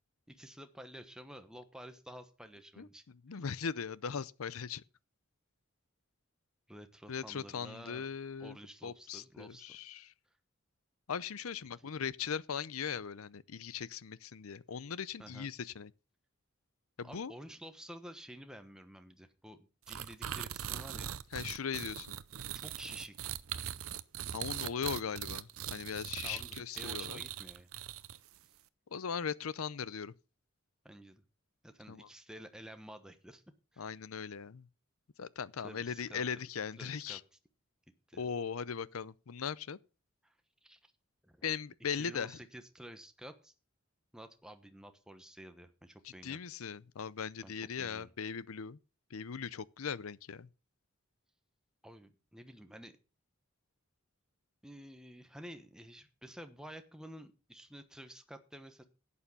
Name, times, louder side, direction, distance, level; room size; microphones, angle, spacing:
voice 1, 0.3-3.0 3.3-3.4 6.7-8.1 8.4-9.8 15.2-15.5 17.0-19.6 19.9-21.1 22.5-23.3 26.2-27.7 30.8-31.2 31.6-33.4 33.7-34.0 35.6-36.2 36.8-37.2 38.1-38.2 40.2-40.3 40.6-40.8 41.2-41.4 41.9-43.5 44.1-46.4 47.4-48.1 51.8-52.9 54.6-58.8, equal, 5° right, 1.1 m, -51 dB
voice 2, 2.8-4.8 7.1-8.6 8.8-10.1 11.1-15.9 17.0-17.3 21.3-22.2 24.3-27.2 28.9-30.1 31.9-32.1 33.8-34.7 35.2-37.2 38.2-39.8 41.4-42.4 46.0-48.8 49.1-50.5, left 6 dB, 90° left, 0.6 m, -39 dB
sound 1, 19.9-28.4, right 10 dB, 90° right, 0.7 m, -41 dB
11.5 x 8.5 x 5.5 m
head